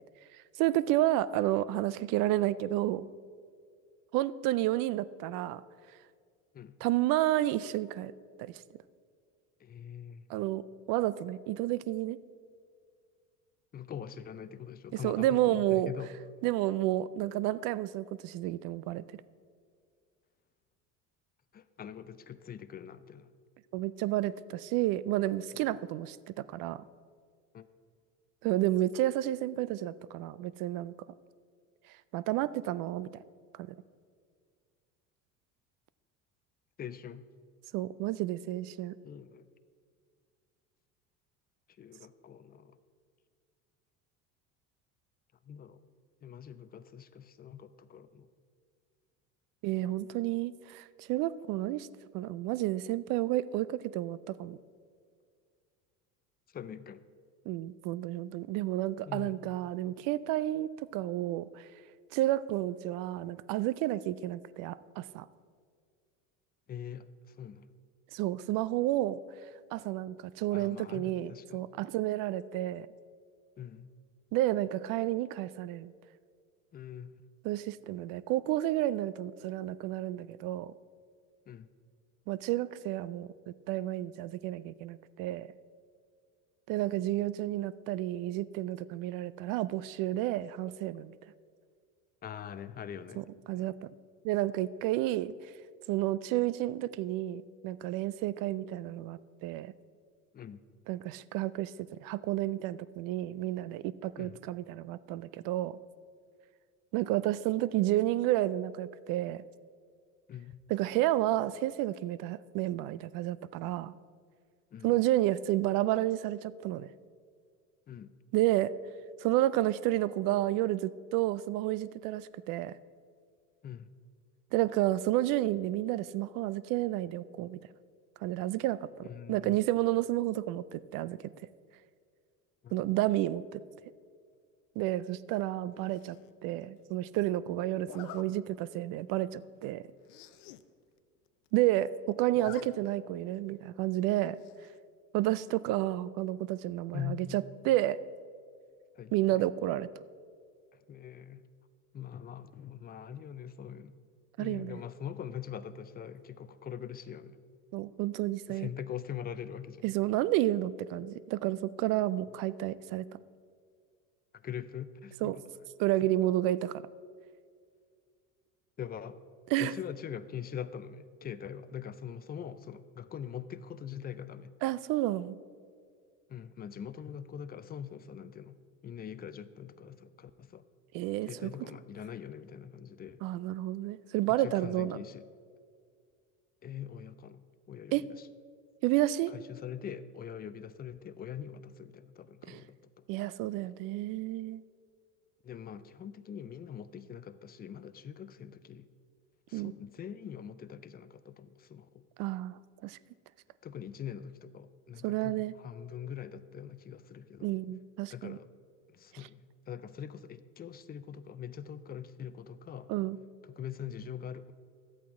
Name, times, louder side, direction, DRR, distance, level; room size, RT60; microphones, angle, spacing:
voice 1, 0.6-3.1 4.1-5.6 6.8-8.1 8.4-8.5 10.3-12.2 15.0-15.9 16.4-19.0 23.7-26.8 28.4-30.9 32.1-33.1 33.6-33.7 37.7-38.9 49.6-51.9 52.1-54.6 57.5-61.7 62.1-65.2 68.1-69.2 69.7-72.9 74.3-75.9 77.4-80.7 82.3-83.3 83.7-85.5 86.7-91.1 93.2-93.9 94.2-95.3 95.9-99.7 100.9-101.7 102.0-105.8 106.9-109.4 110.7-113.9 114.8-116.9 118.3-118.7 119.2-122.7 124.5-127.6 128.2-131.2 132.7-133.6 134.8-136.2 136.4-139.8 141.5-144.4 145.1-148.0 149.1-149.9 154.4-154.8 157.7-158.7 159.8-163.0 165.2-165.4 165.8-166.8 169.5-169.8 174.6-175.4 180.9-181.5 183.2-185.0 187.9-188.0 188.8-189.3 192.5-192.6 193.1-194.6 199.5-199.7 202.2-203.0 205.0-205.5 207.4-208.4 212.9-213.2, right 15 dB, 55° right, 18 dB, 0.5 m, -31 dB
voice 2, 9.6-10.3 13.7-16.1 21.5-23.3 25.5-25.7 27.5-27.7 36.8-37.2 39.0-39.5 41.8-42.8 45.5-45.8 46.2-48.3 56.5-57.0 59.1-59.4 66.7-67.7 70.5-71.6 73.6-73.9 76.7-77.2 81.5-81.7 92.2-93.3 93.6-93.7 100.3-100.6 104.2-104.4 110.3-110.6 114.7-114.9 117.9-118.1 123.6-123.9 129.0-129.6 132.6-132.8 142.5-142.6 146.9-147.3 149.0-149.4 150.9-151.4 151.9-154.0 154.4-157.4 158.5-159.8 164.3-165.4 166.0-166.1 168.8-169.2 169.6-174.5 176.3-178.6 178.8-180.6 181.2-183.2 184.3-185.2 186.6-188.3 189.3-193.0 195.4-198.9 199.5-202.0 203.6-207.6 208.1-208.5 208.9-212.9 213.4-214.5, left 9 dB, 25° left, 14 dB, 0.5 m, -43 dB
Zipper (clothing), 135.9-136.3 137.8-138.2 138.8-139.0 139.3-139.4 139.6-139.7 140.0-140.6 141.0-141.1 141.3-141.8 142.1-142.6 143.0-143.1 144.4-144.8, left 13 dB, 65° left, 0.6 m, -47 dB
12.5 x 8.2 x 3.7 m, 2.1 s
hypercardioid pair, 75°, 41 cm